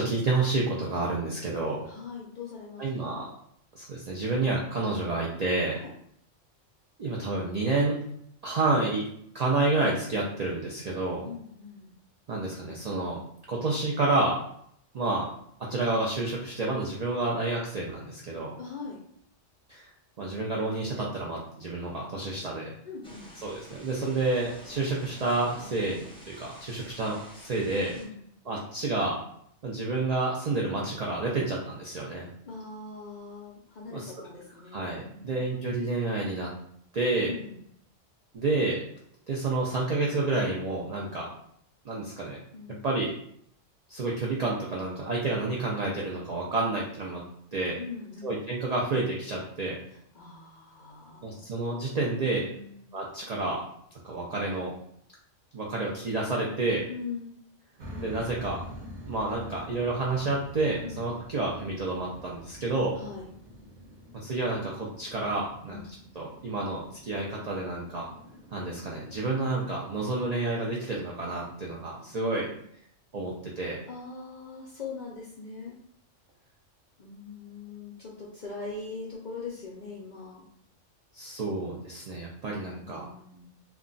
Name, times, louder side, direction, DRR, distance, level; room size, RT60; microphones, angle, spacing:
voice 1, 0.0-1.8 2.8-3.2 3.7-5.8 7.0-8.0 8.4-9.0 9.3-11.2 12.3-13.2 13.5-14.4 14.9-15.2 15.6-18.5 19.7-19.9 20.2-22.7 23.4-28.0 28.5-29.2 29.6-32.3 33.9-34.1 34.7-36.5 36.9-37.3 38.3-38.8 39.3-41.3 41.8-42.4 42.8-43.1 43.9-47.2 47.5-47.8 48.2-49.8 51.2-52.5 52.9-53.6 54.0-54.7 55.5-56.8 58.0-58.6 59.0-63.0 64.1-65.8 66.1-68.1 68.5-72.5 73.1-73.8 81.1-83.1, right 2 dB, 85° right, -3 dB, 0.3 m, -29 dB
voice 2, 1.9-3.2 5.7-5.9 11.2-11.9 15.0-15.1 18.6-19.0 22.8-23.3 27.9-28.2 32.4-35.4 37.3-37.6 42.5-42.9 47.8-48.4 50.1-51.4 52.5-52.8 56.9-57.3 60.8-61.2 62.9-63.3 65.7-65.9 72.2-72.5 73.9-75.8 77.0-80.5 82.8-83.6, left 4 dB, 60° left, -3 dB, 0.4 m, -41 dB
Thunder / Rain, 23.0-28.0, equal, 5° left, 0.5 m, -48 dB
sound 1, 57.8-72.6, left 1 dB, 45° right, 0.6 m, -47 dB
2.3 x 2.2 x 3.8 m, 0.70 s
omnidirectional pair, 1.3 m